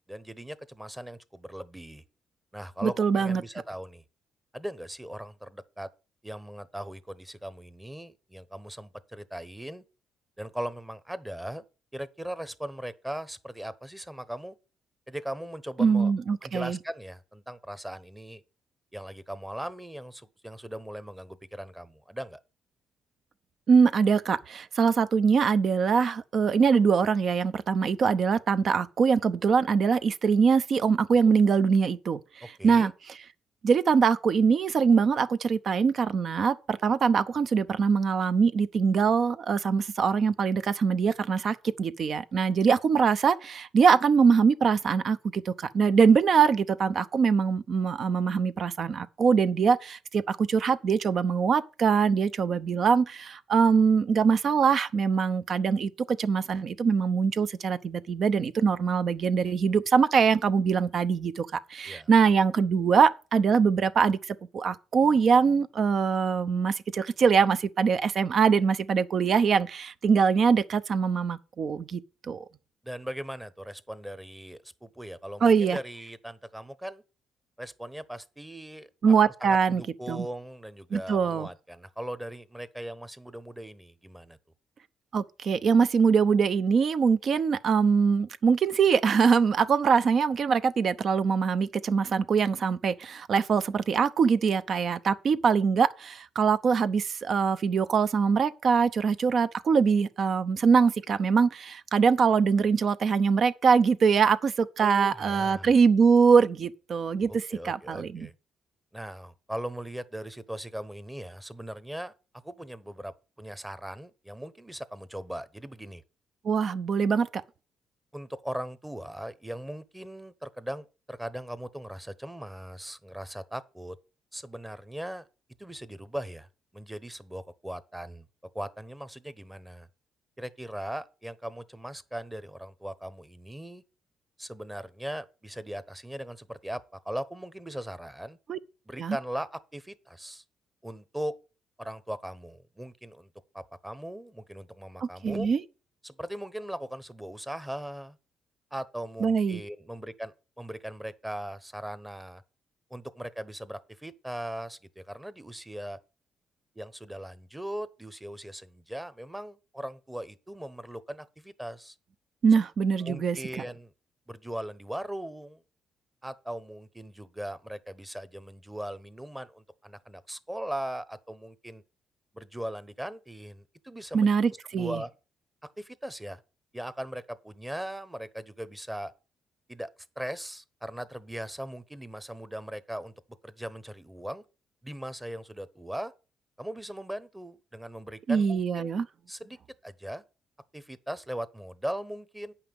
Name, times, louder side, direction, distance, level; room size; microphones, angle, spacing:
voice 1, 0.1-2.0 2.5-4.0 4.5-5.9 6.2-9.8 10.4-11.6 11.9-14.5 15.1-16.1 16.4-18.4 18.9-22.4 32.4-32.9 61.8-62.1 72.8-77.0 77.6-78.9 79.2-84.4 104.8-105.8 107.3-108.3 108.9-112.1 112.4-116.0 118.1-124.0 124.3-125.2 125.6-126.5 126.7-128.3 128.5-129.9 130.4-133.8 134.4-138.4 138.9-140.4 140.8-141.3 141.8-143.3 143.5-145.5 146.0-148.2 148.7-152.4 152.9-156.0 156.8-161.9 163.0-163.9 164.3-165.6 166.2-171.8 172.3-174.3 174.7-175.1 175.8-176.4 176.7-179.1 179.7-179.9 180.2-183.1 183.4-184.4 184.8-186.1 186.6-188.9 189.3-190.2 190.7-192.5, right 1 dB, 10° right, 1.0 m, -39 dB
voice 2, 2.8-3.4 15.8-16.8 23.7-32.2 32.6-32.9 33.6-72.0 72.3-72.4 75.4-75.8 79.0-79.8 80.1-80.3 80.9-81.5 85.1-108.3 116.4-117.4 138.5-138.6 139.0-139.2 145.0-145.6 149.2-149.6 162.4-163.4 174.1-175.0 188.3-189.0, right 6 dB, 55° right, 0.8 m, -23 dB
9.1 x 5.7 x 7.0 m
cardioid pair, 90°, 0 cm